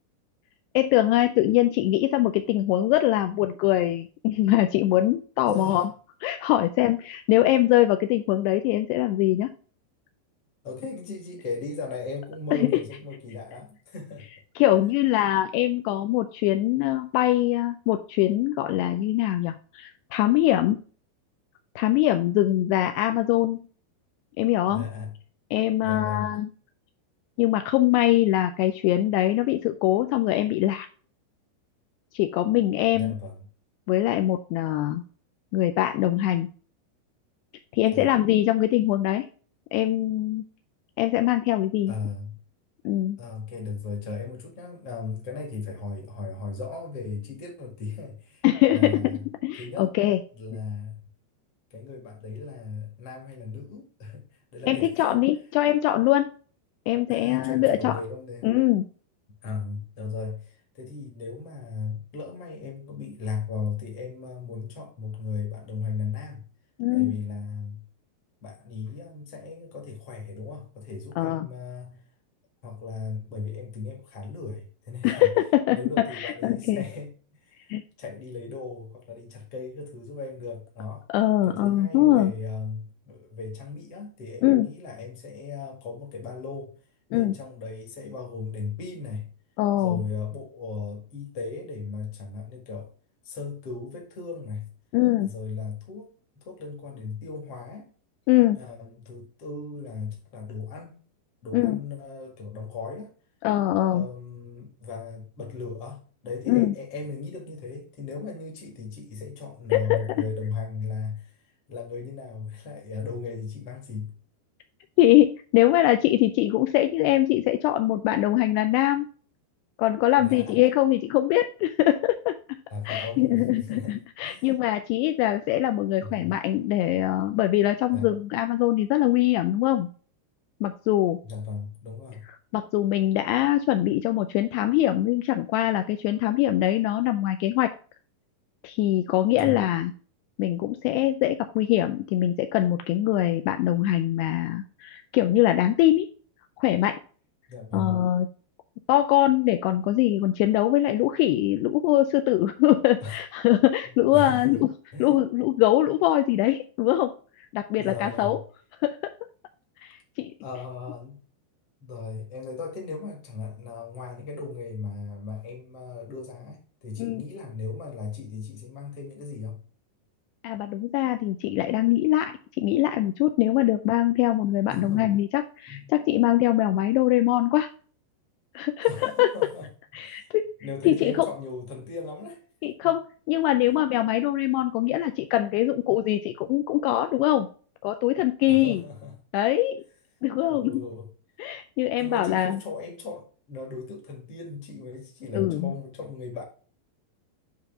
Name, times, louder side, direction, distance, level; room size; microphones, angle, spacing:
voice 1, 0.8-5.8 6.2-9.5 12.5-12.8 14.6-20.8 21.8-23.6 24.4-24.9 25.5-26.5 27.4-30.9 32.1-33.1 33.9-35.0 35.5-36.5 37.7-39.3 39.7-40.4 41.0-41.9 42.9-43.2 48.4-49.1 49.4-50.2 54.7-56.3 56.9-58.0 58.4-58.9 66.8-67.2 71.2-71.5 75.0-75.8 76.1-76.8 77.7-77.8 81.1-82.3 84.4-84.7 87.1-87.4 89.6-90.0 94.9-95.3 98.3-98.6 101.5-101.8 103.4-104.1 106.5-106.7 109.7-110.0 115.0-119.1 119.8-122.6 122.9-129.9 130.6-131.2 132.5-137.7 138.6-139.9 140.4-146.1 146.6-147.0 147.7-148.3 148.9-154.7 155.0-157.1 157.5-158.4 158.8-159.1 159.9-160.3 167.0-167.2 170.4-177.7 178.6-179.3 179.9-180.5 180.9-181.3 182.6-187.5 187.8-188.8 189.3-189.8 190.2-190.8 191.4-192.6 195.3-195.7, left 15 dB, 85° left, 2.5 m, -23 dB
voice 2, 5.5-5.9 10.6-14.3 14.8-14.9 24.7-25.1 25.8-26.3 32.9-33.4 37.9-38.1 41.9-42.4 43.2-48.4 48.7-49.2 49.6-49.9 50.3-51.0 51.7-54.3 54.5-55.2 57.1-58.5 59.3-66.4 66.9-67.8 68.4-72.0 72.6-75.3 75.7-77.1 77.4-81.1 81.5-86.7 87.1-89.3 89.8-92.9 93.2-94.7 95.2-97.9 98.6-101.0 101.4-103.1 103.9-111.3 111.7-114.1 120.2-120.6 122.7-124.0 124.2-124.5 126.0-126.3 127.9-128.1 131.2-132.2 139.3-139.6 147.5-148.1 153.0-153.2 154.1-154.6 154.9-155.1 157.8-158.4 160.4-161.2 161.8-169.6 174.7-175.1 175.7-175.9 178.8-180.3 180.6-182.9 183.6-183.8 188.5-189.2 190.4-191.1 192.0-196.4, left 5 dB, 45° left, 2.3 m, -36 dB
10.5 x 3.6 x 3.6 m
omnidirectional pair, 5.0 m